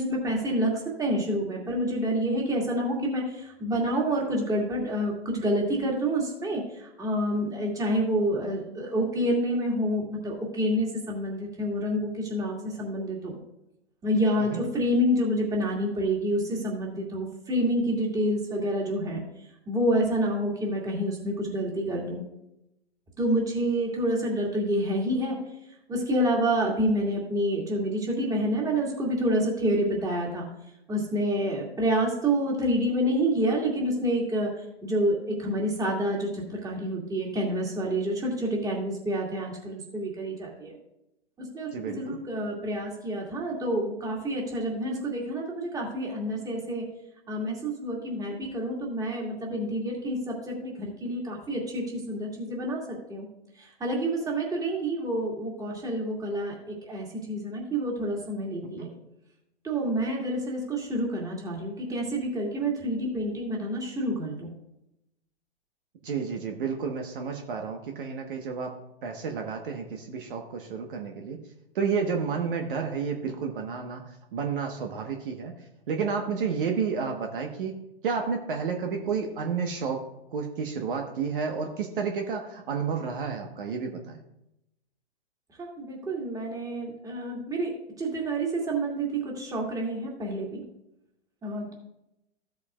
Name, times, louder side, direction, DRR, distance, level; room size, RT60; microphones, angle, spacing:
voice 1, 0.0-13.4 14.0-19.2 19.7-22.2 23.2-25.4 25.9-30.5 30.9-40.8 41.4-46.8 47.3-53.3 53.6-58.9 59.6-64.5 85.6-87.7 88.0-90.6 91.4-91.7, right 1 dB, 10° right, -2 dB, 2.3 m, -28 dB
voice 2, 41.7-42.2 58.8-58.9 66.0-71.4 71.7-74.0 74.3-75.5 75.9-77.8 78.0-80.0 80.3-84.2, right 5 dB, 50° right, 3 dB, 1.3 m, -31 dB
15.0 x 8.3 x 2.4 m, 0.86 s
hypercardioid pair, 125°, 33 cm